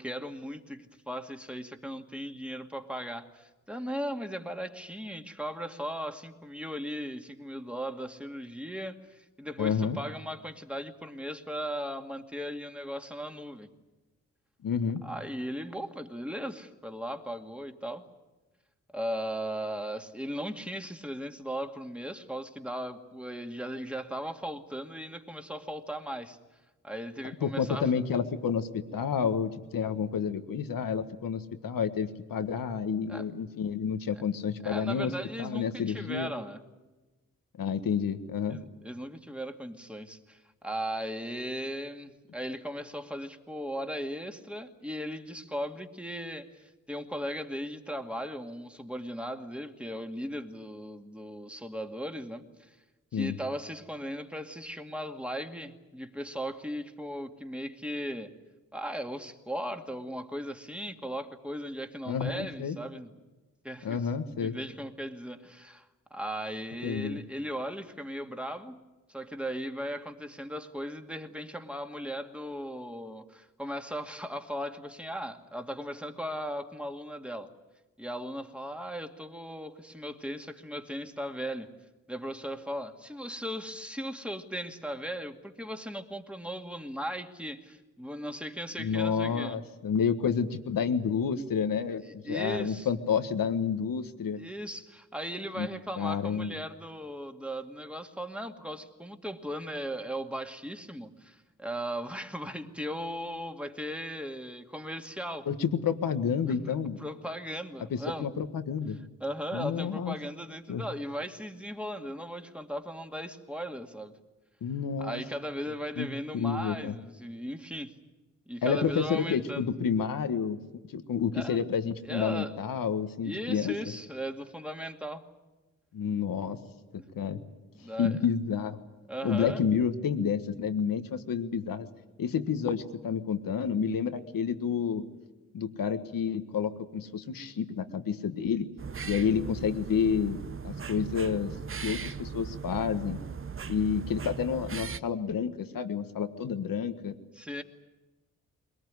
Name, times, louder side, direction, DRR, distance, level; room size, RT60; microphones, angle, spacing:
voice 1, 0.0-13.7 15.0-18.0 18.9-26.4 26.8-27.9 33.1-33.3 34.6-36.6 38.5-52.8 53.1-58.3 58.7-63.1 63.6-64.0 64.4-68.8 69.1-77.5 78.0-81.7 82.1-89.6 92.0-92.9 94.3-105.5 106.5-106.7 107.0-108.3 109.2-114.1 115.0-117.9 118.5-119.7 121.3-121.6 122.1-122.5 123.2-125.2 127.8-128.2 129.1-129.7 147.4-147.6, equal, 5° right, 5 dB, 2.3 m, -37 dB
voice 2, 9.6-10.0 14.6-15.0 27.4-35.1 35.4-36.3 37.6-38.6 53.1-53.4 62.1-62.8 63.8-64.6 66.8-67.2 88.8-94.4 95.5-95.7 96.0-96.6 105.5-107.0 107.9-109.0 109.5-110.1 110.7-110.8 114.6-115.2 116.0-116.1 116.3-116.9 118.6-120.6 120.9-123.7 125.9-126.6 127.1-127.4 128.0-128.8 129.2-131.9 132.2-135.1 135.5-138.7 139.0-141.5 141.8-143.2 143.7-147.1, left 7 dB, 80° left, 9 dB, 1.6 m, -29 dB
sound 1, 138.8-145.0, right 6 dB, 40° right, 0.8 m, -38 dB
22.0 x 19.5 x 9.7 m, 1.1 s
cardioid pair, 50°, 34 cm